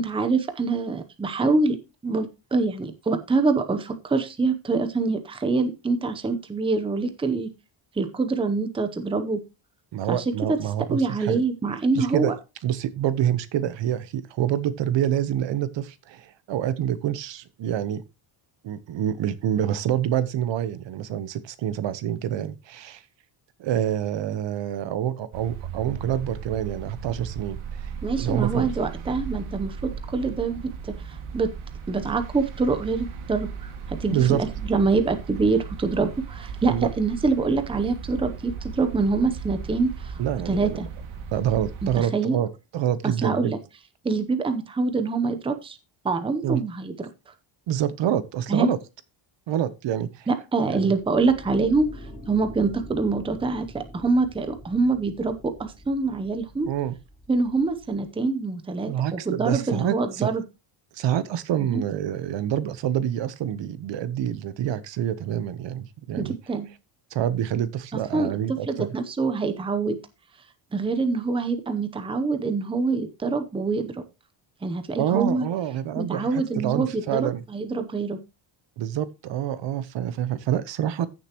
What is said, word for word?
أنت عارف أنا باحاول بابقى يعني وقتها بابقى بافكّر فيها بطريقة تانية، تخيّل أنت عشان كبير وليك ال القدرة إن أنت تضربه، ما هو فعشان ما كده هو ما هو تستقوي بُصّي الحل عليه مع إن مش هو كده، بُصّي برضه هي مش كده، هي هي هو برضه التربية لازم لإن الطفل أوقات ما بيكونش يعني م م مش م بس برضه بعد سِن معيّن، يعني مثلًا ست سنين، سبع سنين كده يعني. آآ أو م أو أو ممكن أكبر كمان يعني حتى عشر سنين، إن ماشي، هو ما هو مثلًا أنت وقتها ما أنت المفروض كل ده بت بت بتعاقبه بطرق غير الضرب، هتيجي في بالضبط. الآخر لمّا يبقى كبير وتضربه، لأ، لأ، بالضبط. الناس اللي باقول لك عليها بتضرب دي بتضرب من هُم سنتين لا، لا، لا، لا، وتلاتة، لأ ده غلط، ده غلط متخيّل؟ طبعًا، ده غلط أصل جدًا، هاقول لك، جدًا. اللي بيبقى متعوّد إن هو ما يضربش عمره إمم. ما هيضرب، بالضبط غلط، أصل فاهم؟ غلط، غلط يعني لأ، اللي آآ باقول لك عليهم هُم بينتقدوا الموضوع ده هتلاق هُم تلاقي هُم بيضربوا أصلًا عيالهم إمم. من وهُم سنتين وتلاتة بالعكس ده وبالضرب اللي هو ساعات س الضرب، ساعات أصلًا فاهم؟ يعني ضرب الأطفال ده بييجي أصلًا بي بيأدّي لنتيجة عكسية تمامًا يعني، يعني جدًا. ساعات بيخلّي الطفل أصلًا عنيد الطفل ذات أكتر. نفسه هيتعوّد، غير إن هو هيبقى متعوّد إن هو يتضرب ويضرب، يعني هتلاقيه آه، هو آه، هيبقى عنده متعوّد حتّة إن هو العنف بيتضرب فعلًا. فهيضرب غيره. بالضبط آه، آه، ف ف ف فلأ الصراحة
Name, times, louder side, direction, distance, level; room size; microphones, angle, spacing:
voice 1, 0.0-1.8 2.0-7.5 8.0-9.4 10.1-10.6 10.9-12.3 28.0-31.5 31.9-40.2 40.5-40.9 41.8-42.4 43.0-43.6 44.0-45.8 46.0-47.1 48.5-48.7 50.3-51.9 52.3-56.7 57.3-60.4 61.6-61.8 66.2-66.7 68.1-68.3 68.7-70.0 70.7-74.0 74.6-75.5 76.0-78.2, right 3 dB, 10° right, 0.7 m, -25 dB
voice 2, 9.9-11.4 11.9-12.3 12.6-18.0 18.6-23.0 23.6-27.8 28.2-28.7 34.1-34.4 36.7-36.9 40.2-40.8 41.3-43.6 46.4-46.6 47.7-48.8 49.5-50.3 50.6-51.0 56.6-56.9 58.9-60.3 60.9-66.4 67.1-68.9 75.0-77.4 78.8-81.1, right 10 dB, 65° right, 1.0 m, -27 dB
sound 1, 25.3-42.0, right 6 dB, 85° right, 2.2 m, -36 dB
sound 2, 50.9-58.1, left 1 dB, 20° left, 5.3 m, -45 dB
15.0 x 6.8 x 2.9 m
cardioid pair, 180°, 48 cm